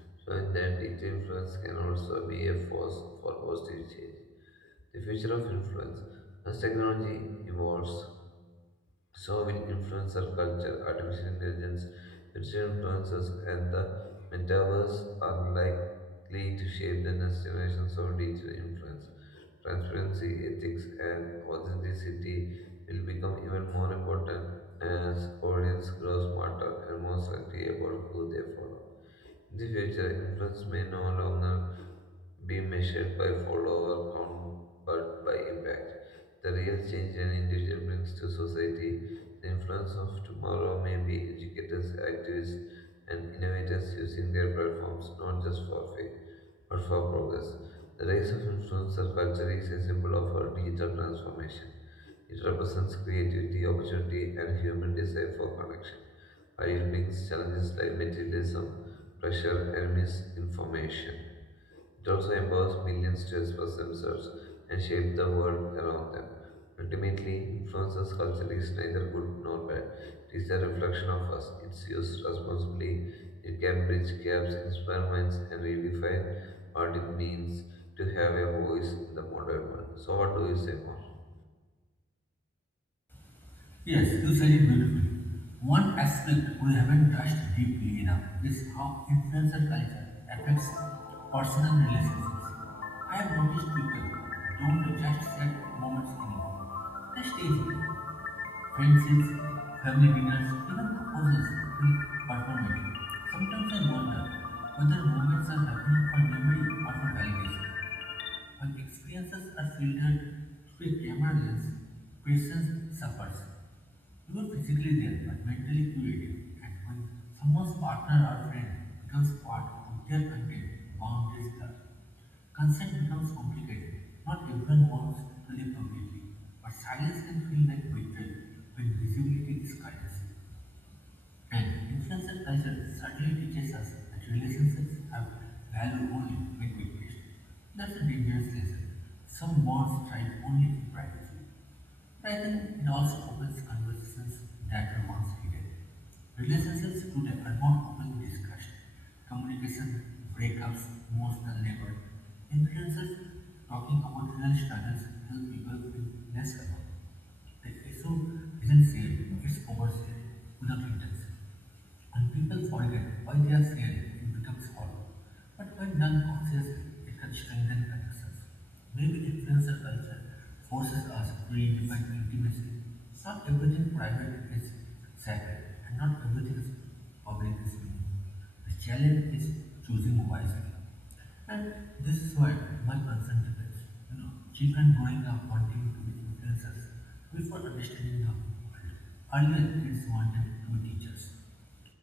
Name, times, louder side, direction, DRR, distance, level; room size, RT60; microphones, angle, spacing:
voice 1, 0.3-4.1 4.6-6.0 6.4-8.1 9.1-15.8 16.3-24.5 24.8-28.8 29.2-32.0 32.4-34.5 34.8-46.1 46.7-51.7 52.0-61.2 61.7-81.0, equal, 60° left, 7 dB, 4.0 m, -33 dB
voice 2, 83.1-94.2 94.4-96.9 97.1-98.0 98.7-102.8 103.2-107.7 108.6-110.4 110.7-111.7 112.2-113.5 114.2-117.1 117.3-118.8 119.0-121.8 122.3-126.3 126.6-191.9, equal, 10° left, 1 dB, 6.1 m, -31 dB
sound 1, 90.4-108.4, left 4 dB, 75° left, 3.9 m, -39 dB
24.0 x 19.5 x 8.6 m, 1.4 s
head